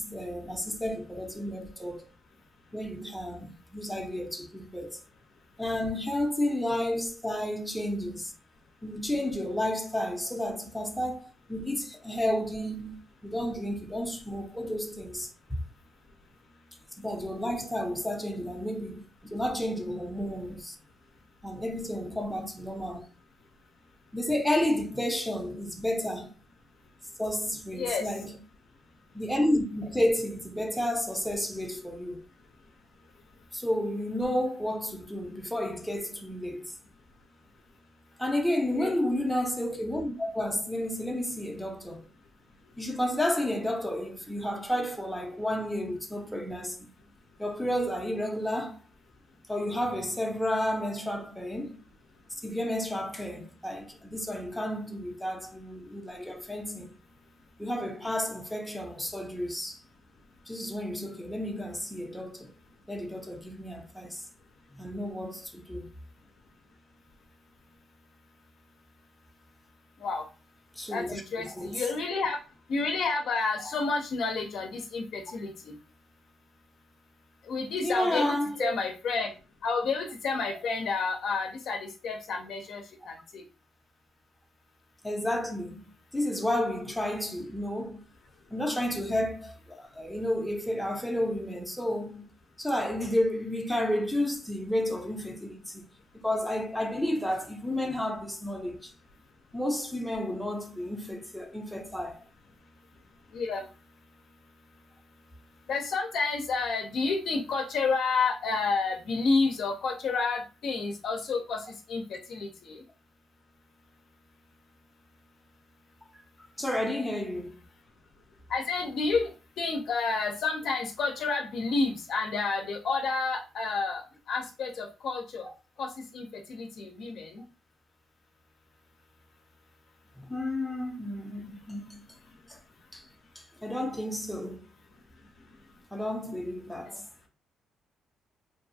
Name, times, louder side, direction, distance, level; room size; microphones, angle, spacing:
voice 1, 0.0-2.1 2.7-5.0 5.6-8.3 8.8-15.6 17.0-19.0 19.3-20.8 21.4-23.1 24.1-26.3 27.2-28.4 29.1-32.2 33.5-36.8 38.2-42.1 42.8-46.9 47.4-48.8 49.5-51.8 52.4-56.9 57.6-59.8 60.5-62.5 62.9-64.3 64.7-65.9 70.8-71.8 77.8-78.7 83.0-83.1 85.0-85.8 86.1-88.0 88.5-92.2 92.6-95.9 96.1-98.9 99.5-102.2 110.2-110.3 116.4-117.6 125.4-125.5 130.2-132.0 132.5-132.6 132.9-133.1 133.4-134.7 135.9-137.0, left 1 dB, 5° left, 0.6 m, -31 dB
voice 2, 27.7-28.0 38.8-39.0 70.0-70.2 70.9-72.4 72.7-75.7 77.5-79.3 79.6-83.4 103.3-103.7 105.7-112.8 118.5-119.3 119.6-125.5 125.8-127.4 136.9-137.0, left 4 dB, 65° left, 0.5 m, -30 dB
2.6 x 2.3 x 2.6 m
cardioid pair, 90°, 0 cm